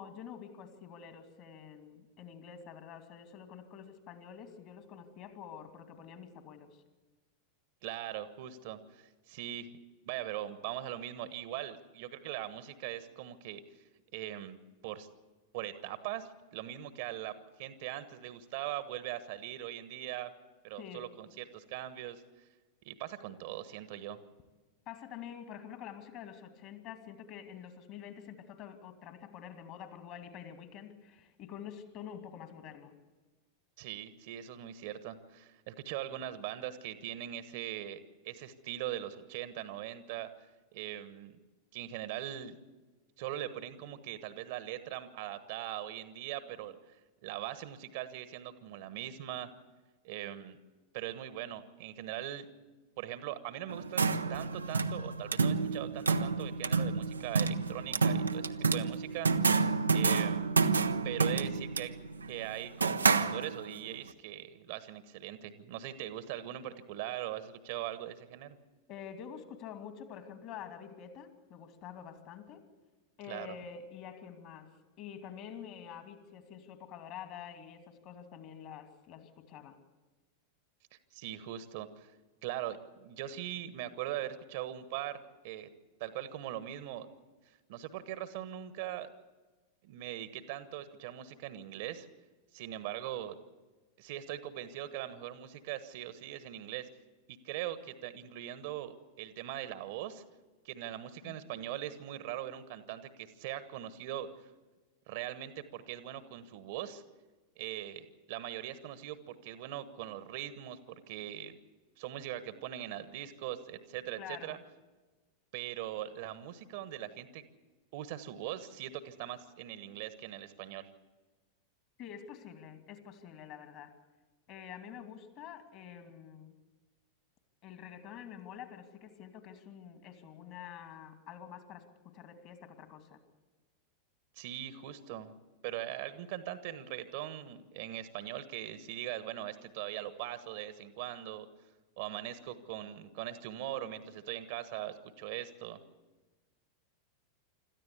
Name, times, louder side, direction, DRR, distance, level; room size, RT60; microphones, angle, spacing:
voice 1, 0.0-6.7 20.8-21.1 24.9-32.9 68.9-72.6 73.2-74.7 75.0-79.8 101.2-101.4 114.2-114.6 122.0-123.9 124.5-126.6 127.6-133.2, left 8 dB, 40° left, 8 dB, 2.5 m, -47 dB
voice 2, 7.8-9.7 10.1-13.6 14.1-14.6 14.8-15.1 15.5-17.3 17.6-20.3 20.6-22.2 22.8-24.2 33.8-40.3 40.7-41.4 41.7-42.6 43.2-46.8 47.2-49.5 50.0-50.6 50.9-52.5 53.0-54.0 54.3-59.5 59.9-60.5 61.0-61.9 62.3-68.6 73.3-73.6 81.1-82.1 82.4-85.7 86.0-87.1 87.7-89.1 89.8-92.1 92.5-93.3 94.0-96.9 97.3-100.2 100.6-104.3 105.1-107.0 107.6-111.6 112.0-114.6 115.5-117.4 117.9-120.9 134.4-135.3 135.6-141.5 142.0-145.8, right 12 dB, 50° right, 13 dB, 1.2 m, -41 dB
sound 1, 53.7-63.8, right 4 dB, 75° right, 0.7 m, -29 dB
26.0 x 14.0 x 8.2 m, 1.2 s
figure-of-eight pair, 90°, 0 cm